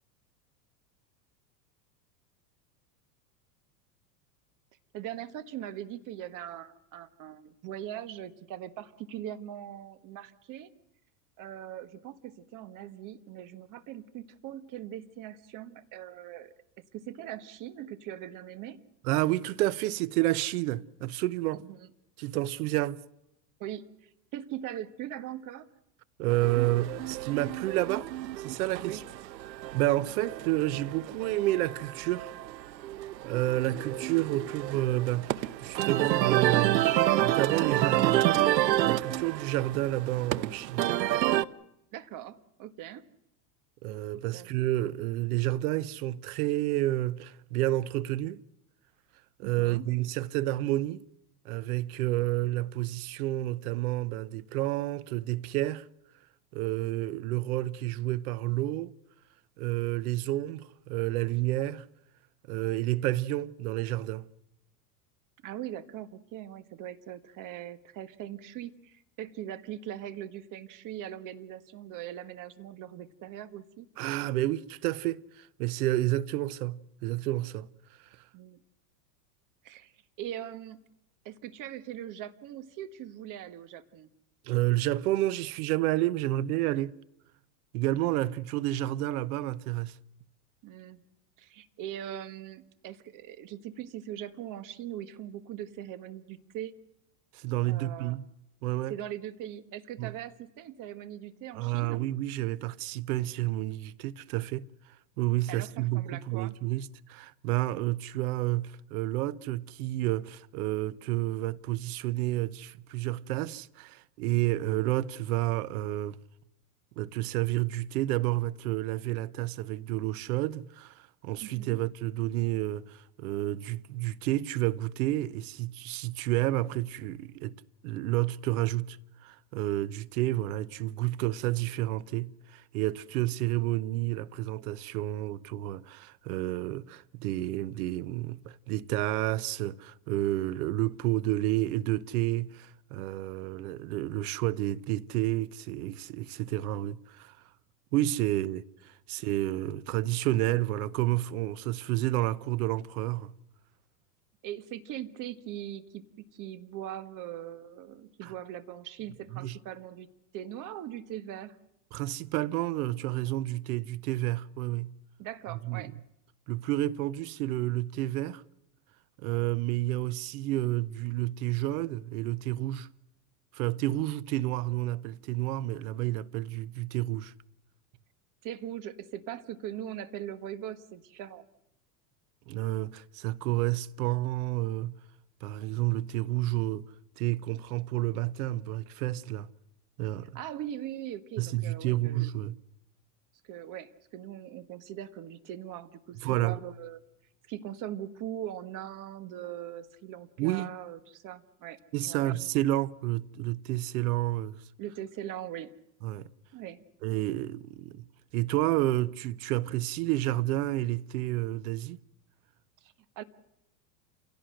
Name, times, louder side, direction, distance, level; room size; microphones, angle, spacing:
voice 1, 4.9-10.7 11.4-16.5 16.9-18.8 21.6-21.9 23.6-25.7 28.8-29.0 41.9-43.1 44.3-44.5 49.4-49.9 65.4-73.9 78.3-78.6 79.6-80.8 81.2-84.1 90.6-91.0 91.4-96.7 97.6-98.2 98.9-102.0 105.5-106.6 121.4-121.8 154.4-160.1 160.3-161.6 165.2-165.9 178.4-181.4 190.3-192.3 193.5-197.0 197.5-201.8 202.0-202.4 204.8-205.7 206.5-206.8 212.8-213.2, right 11 dB, 40° right, 1.6 m, -41 dB
voice 2, 19.0-21.6 22.2-23.0 26.2-28.1 28.3-29.0 29.7-32.3 33.2-37.0 37.2-38.3 38.8-40.9 43.8-48.4 49.4-51.0 51.4-55.9 56.5-58.9 59.6-61.8 62.5-64.3 74.0-77.7 84.5-86.9 87.7-90.0 97.3-98.2 98.6-98.9 100.0-100.1 101.5-104.7 105.2-116.2 117.0-147.4 147.9-153.3 158.2-158.3 159.3-159.6 161.9-165.0 165.5-165.9 166.5-168.4 169.2-172.9 173.5-177.3 182.5-185.0 185.4-186.9 187.2-189.5 190.0-190.4 191.4-192.6 196.2-196.6 200.4-200.7 201.9-204.6 206.0-206.3 207.0-208.1 208.3-212.0, right 16 dB, 60° right, 1.0 m, -30 dB
sound 1, 26.3-41.5, right 14 dB, 90° right, 0.9 m, -29 dB
28.5 x 17.0 x 7.8 m
supercardioid pair, 130°, 50 cm